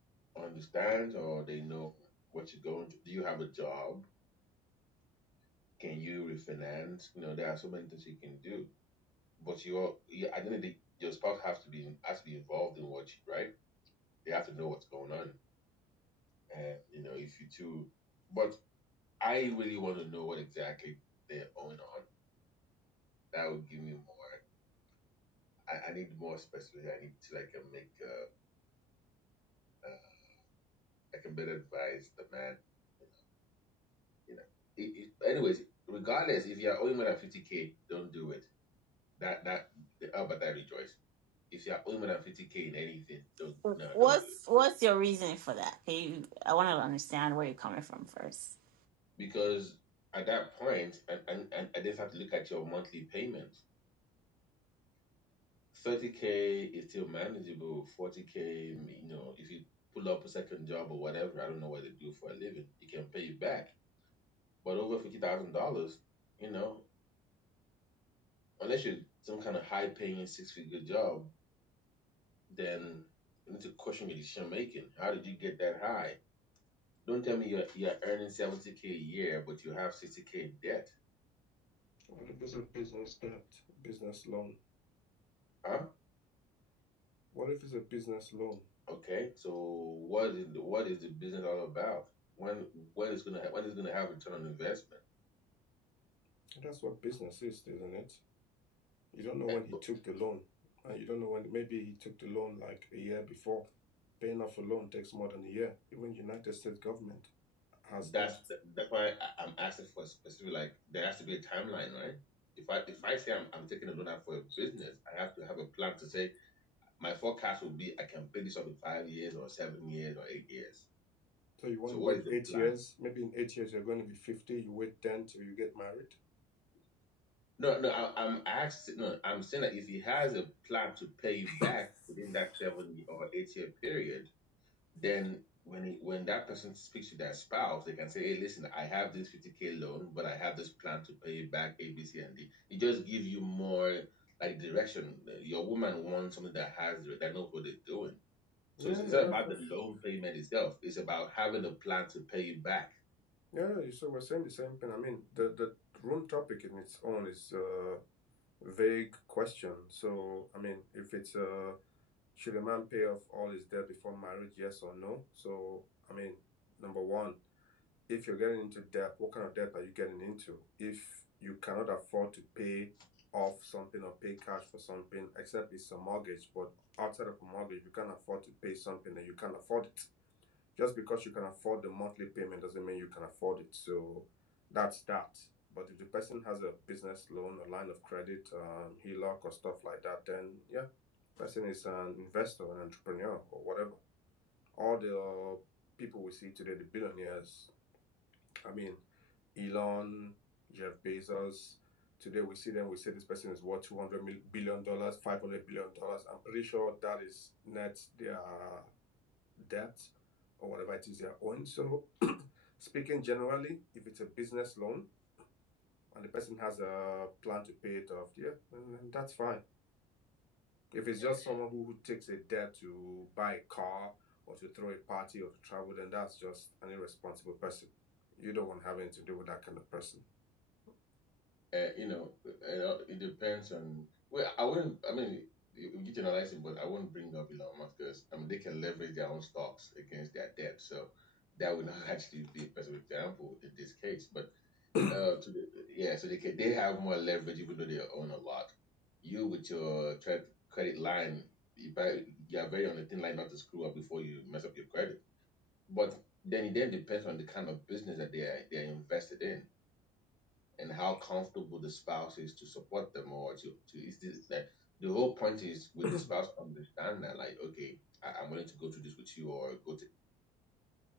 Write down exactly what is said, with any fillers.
understand or they know what you're going through? Do you have a job? Can you refinance? You know, there are so many things you can do. But you're, you, at the end of the day, your spouse has to be has to be involved in what you, right? They have to know what's going on. And, you know, if you two, but I really want to know what exactly they're going on. That would give me more, I, I need more specific. I need to like uh, make, uh, uh, I can better advise the man, you know. You know. It, it, anyways, regardless, if you're owing more than fifty K, don't do it. That, that, how about that, Rejoice? If you're owing more than fifty K in anything, don't, no, don't What's do it. What's your reason for that? Okay, you, I want to understand where you're coming from first. Because at that point, and, and, and I just have to look at your monthly payments. thirty K is still manageable. forty K, you know, if you pull up a second job or whatever, I don't know what they do for a living, you can pay it back. But over fifty thousand dollars, you know, unless you're some kind of high-paying six-figure job, then you need to question your decision making. How did you get that high? Don't tell me you're, you're earning seventy K a year, but you have sixty K in debt. Well, it was a business debt, business loan. Huh? What if it's a business loan? Okay, so what is the, what is the business all about? When when is gonna when is gonna have return on investment? That's what business is, isn't it? You don't know when he took the loan, and you don't know when maybe he took the loan like a year before. Paying off a loan takes more than a year. Even United States government has that's that. That's why I'm asking for a specific, like there has to be a timeline, right? If I if I say I'm, I'm taking a loan out for a business, I have to have a plan to say my forecast will be I can pay this off in five years or seven years or eight years. So you want so to wait eight plan? years? Maybe in eight years you're going to be fifty. You wait ten till you get married. No, no, I, I'm asking. No, I'm saying that if he has a plan to pay you back within that seven or eight year period, then when he, when that person speaks to their spouse, they can say, "Hey, listen, I have this fifty K loan, but I have this plan to pay you back A, B, C, and D." It just gives you more like direction. Your woman wants something that has that knows what they're doing. So yeah, it's not yeah. about the loan payment itself. It's about having a plan to pay you back. Yeah, so we're saying the same thing. I mean, the the room topic in its own is a vague question. So, I mean, if it's uh, should a man pay off all his debt before marriage, yes or no? So, I mean, number one, if you're getting into debt, what kind of debt are you getting into? If you cannot afford to pay off something or pay cash for something, except it's a mortgage, but outside of a mortgage, you can't afford to pay something and you can't afford it. Just because you can afford the monthly payment doesn't mean you can afford it. So that's that. But if the person has a business loan, a line of credit, um, H E L O C or stuff like that, then yeah, the person is an investor, an entrepreneur or whatever. All the uh, people we see today, the billionaires, I mean, Elon, Jeff Bezos, today we see them, we say this person is worth two hundred billion dollars, five hundred billion dollars. I'm pretty sure that is net their debt or whatever it is they're owing. So speaking generally, if it's a business loan and the person has a plan to pay it off, yeah, then that's fine. If it's just someone who, who takes a debt to buy a car or to throw a party or to travel, then that's just an irresponsible person. You don't want to have anything to do with that kind of person. Uh, you know, uh, it depends on. Well, I wouldn't. I mean, you generalize it, but I wouldn't bring up Elon Musk because I mean they can leverage their own stocks against their debt, so that would not actually be a perfect example in this case. But uh, to the, yeah, so they can they have more leverage even though they own a lot. You with your credit line, you you are very on the thin line not to screw up before you mess up your credit. But then it then depends on the kind of business that they are they are invested in. And how comfortable the spouse is to support them, or to to is this like the whole point is with the spouse understand that like okay I, I'm willing to go through this with you or go to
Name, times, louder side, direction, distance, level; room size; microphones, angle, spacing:
voice 1, 0.3-2.1 2.3-4.1 5.8-8.7 9.4-10.7 11.0-13.5 14.3-15.3 16.5-17.8 18.3-18.6 19.2-20.9 21.3-22.0 23.3-24.4 25.7-28.3 29.8-30.3 31.1-32.6 34.3-34.4 34.8-38.4 39.2-40.9 41.5-44.1 49.2-49.7 50.1-53.5 55.7-59.6 59.9-62.6 62.9-63.7 64.6-66.0 66.4-66.8 68.6-71.3 72.6-73.0 73.5-76.2 77.1-80.8 85.6-85.9 88.9-92.1 92.4-94.8 99.5-99.8 108.0-112.2 112.7-116.5 117.0-120.8 121.9-122.7 127.6-131.8 132.2-134.3 134.9-144.1 144.4-148.2 148.8-152.9 221.2-221.3 231.7-235.4 235.7-241.1 241.6-244.5 245.1-248.7 249.2-251.5 251.8-255.2 255.9-259.6 260.8-264.7 265.0-268.0 268.2-270.0, left 3 dB, 30° left, 2.0 m, -39 dB
voice 2, 43.6-48.4, right 13 dB, 65° right, 0.5 m, -31 dB
voice 3, 82.1-84.6 87.3-88.6 96.5-98.2 99.1-100.4 100.8-103.6 104.2-107.2 107.8-108.3 114.5-114.6 121.6-126.0 131.4-131.7 148.8-149.5 153.5-158.0 158.6-161.7 162.4-165.8 166.1-166.4 166.8-167.4 168.1-172.9 173.3-176.7 177.0-180.0 180.8-184.2 184.7-190.9 191.4-194.0 194.8-195.6 196.0-197.7 198.5-199.0 199.6-200.3 200.7-201.7 202.2-208.8 209.6-210.1 210.6-212.4 212.8-215.0 216.1-219.6 220.9-224.1 224.5-227.9 228.4-230.2 244.9-245.3 266.0-266.4, left 5 dB, 85° left, 1.4 m, -40 dB
6.0 x 2.6 x 2.4 m
cardioid pair, 95°, 16 cm